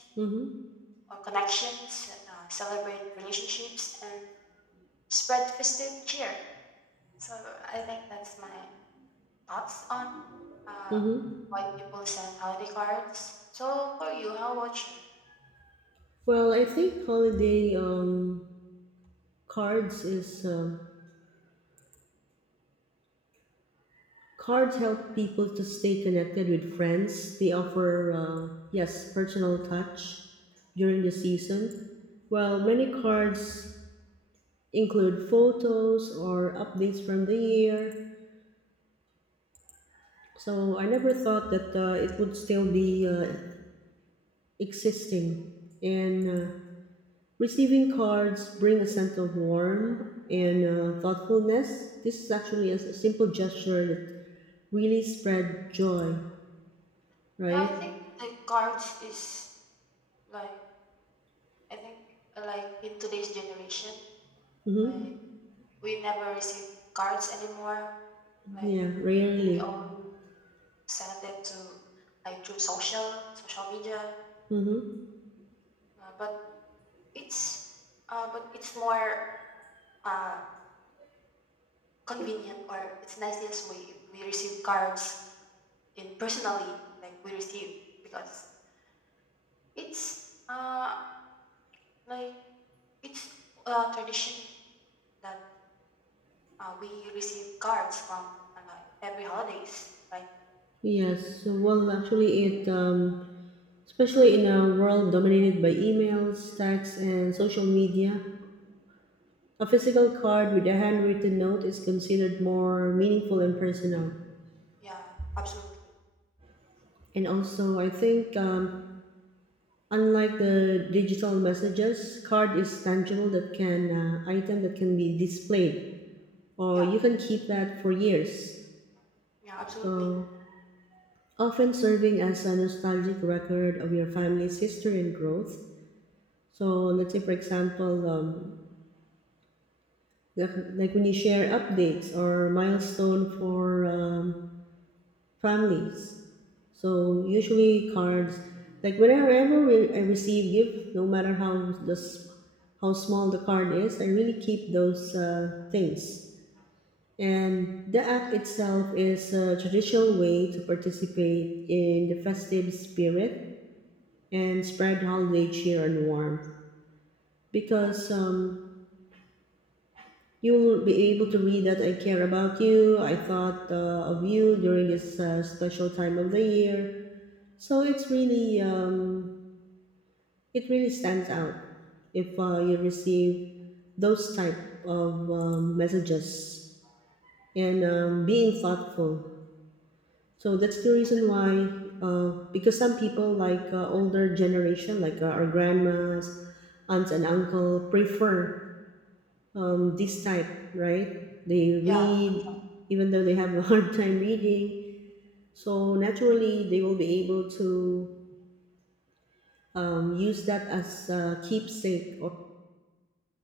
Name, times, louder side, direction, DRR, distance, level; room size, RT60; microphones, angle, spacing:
voice 1, 0.2-0.5 10.5-10.6 10.9-11.2 16.3-18.4 19.5-20.8 24.4-30.2 30.8-31.7 32.3-33.6 34.7-37.9 40.2-43.4 44.7-45.4 45.8-46.5 47.4-54.0 54.7-56.2 57.4-57.7 64.7-65.0 68.5-69.6 74.5-74.8 82.2-82.3 100.8-103.2 104.0-108.2 109.6-114.1 117.1-118.7 119.9-125.7 126.6-128.5 129.8-130.2 131.4-135.4 136.6-138.5 140.4-144.3 145.4-146.1 146.8-148.4 148.8-152.2 152.8-156.2 157.2-163.3 164.3-166.5 167.5-168.6 170.0-170.1 170.4-176.9 177.6-179.3 180.5-181.5 182.1-183.4 184.0-184.5 184.8-186.6 187.5-189.2 190.4-191.7 192.0-198.5 199.5-200.4 200.7-201.1 201.5-202.4 202.9-204.7 205.6-208.1 209.7-212.3, right 1 dB, 30° right, 5 dB, 0.8 m, -26 dB
voice 2, 1.1-4.3 5.1-6.4 7.2-8.7 9.5-10.1 10.7-11.0 11.5-15.0 57.5-57.9 58.2-59.4 60.3-60.5 61.7-61.9 62.4-64.0 64.8-65.1 65.8-66.6 66.9-67.9 68.5-68.7 69.5-69.9 70.9-71.7 72.2-74.1 76.0-76.3 77.1-77.6 78.1-79.2 80.0-80.4 82.1-85.1 86.0-86.7 87.0-87.7 88.1-88.4 89.8-90.1 90.5-91.0 92.1-92.3 93.1-93.3 93.7-94.5 95.2-95.4 96.6-98.3 98.6-100.2 110.9-111.0 114.8-115.7 126.7-127.0 129.4-130.1 167.8-167.9 201.8-202.2, equal, 5° left, -2 dB, 2.4 m, -35 dB
15.0 x 9.6 x 8.2 m, 1.3 s
head